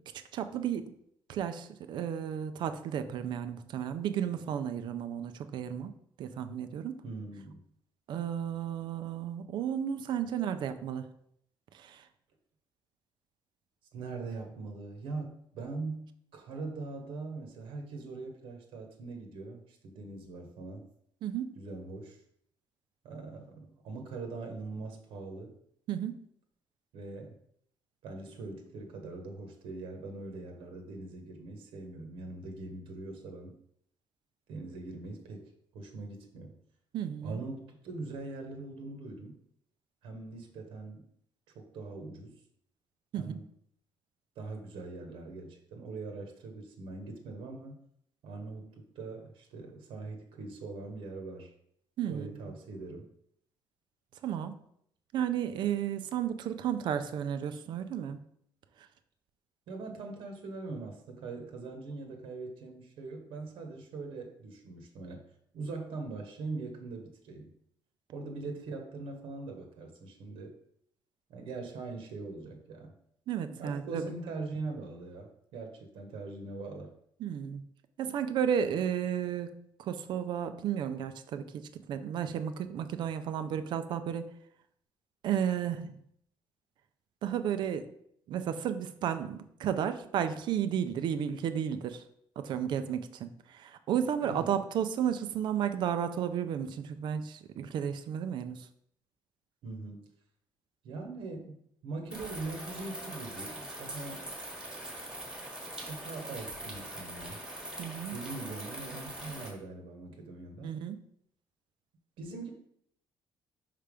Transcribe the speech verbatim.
Küçük çaplı bir plaj e, tatili de yaparım yani muhtemelen. Bir günümü falan ayırırım ama ona çok ayırmam diye tahmin ediyorum. Hmm. Ee, Onu sence nerede yapmalı? Nerede yapmalı? Ya ben Karadağ'da mesela herkes oraya plaj tatiline gidiyor. İşte deniz var falan. Hı hı. Güzel, hoş. Ee, Ama Karadağ inanılmaz pahalı Hı hı. ve bence söyledikleri kadar da hoş değil. Yani ben öyle yerlerde denize girmeyi sevmiyorum. Yanımda gemi duruyorsa ben denize girmeyi pek hoşuma gitmiyor. Hı hı. Arnavutluk'ta güzel yerler olduğunu duydum. Hem nispeten çok daha ucuz, Hı hı. hem daha güzel yerler gerçekten. Orayı araştırabilirsin. Ben gitmedim ama Arnavutluk'ta işte sahil kıyısı olan bir yer var. Hı. Orayı tavsiye ederim. Tamam. Yani e, sen bu turu tam tersi öneriyorsun öyle mi? Ya ben tam tersi önermem aslında. Kay- kazancın ya da kaybedeceğin bir şey yok. Ben sadece şöyle düşünmüştüm. Hani uzaktan başlayayım, yakında bitireyim. Orada bilet fiyatlarına falan da bakarsın. Şimdi yani gerçi aynı şey olacak ya. Evet yani Artık o tabii. senin tercihine bağlı ya. Gerçekten tercihine bağlı. Hmm. Ya sanki böyle e, Kosova bilmiyorum gerçi tabii ki hiç gitmedim. Ben şey Mak- Makedonya falan böyle biraz daha böyle e, daha böyle mesela Sırbistan kadar belki iyi değildir, iyi bir ülke değildir atıyorum gezmek için. O yüzden böyle Evet. adaptasyon açısından belki daha rahat olabilir benim için çünkü ben hiç ülke değiştirmedim ya henüz. Hı hı. Yani Makedonya vizesi gibi daha daha az insanlı. Hı hı. yedi milyondan az insan var galiba Hı Makedonya'da. hı. Bizim gibi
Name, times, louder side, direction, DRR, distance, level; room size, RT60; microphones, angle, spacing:
voice 1, 0.3-0.9 1.3-5.9 6.2-7.0 8.1-11.1 11.7-12.0 21.2-21.5 25.9-26.2 36.9-37.4 43.1-43.4 52.0-52.5 54.2-54.6 55.1-58.2 73.3-74.1 77.2-77.6 78.0-84.3 85.2-86.0 87.2-87.9 88.3-92.0 92.4-98.7 107.8-108.2 110.6-111.0, right 9 dB, 55° right, 10 dB, 0.5 m, -33 dB
voice 2, 7.0-7.6 13.9-20.9 21.6-22.2 23.0-25.5 26.9-27.4 28.0-33.6 34.5-36.5 37.2-39.4 40.0-41.1 41.5-42.3 43.2-43.4 44.4-47.8 48.2-51.5 52.1-53.0 59.7-65.2 65.5-67.5 68.1-70.5 71.3-72.9 73.6-76.9 94.2-94.5 99.6-100.1 100.8-104.3 105.9-107.5 108.1-110.8 112.2-112.5, right 3 dB, 75° right, 4 dB, 1.1 m, -42 dB
sound 1, 102.1-109.5, right 1 dB, 10° right, 1.4 m, -42 dB
5.6 x 3.4 x 5.0 m, 0.70 s
cardioid pair, 165°, 9 cm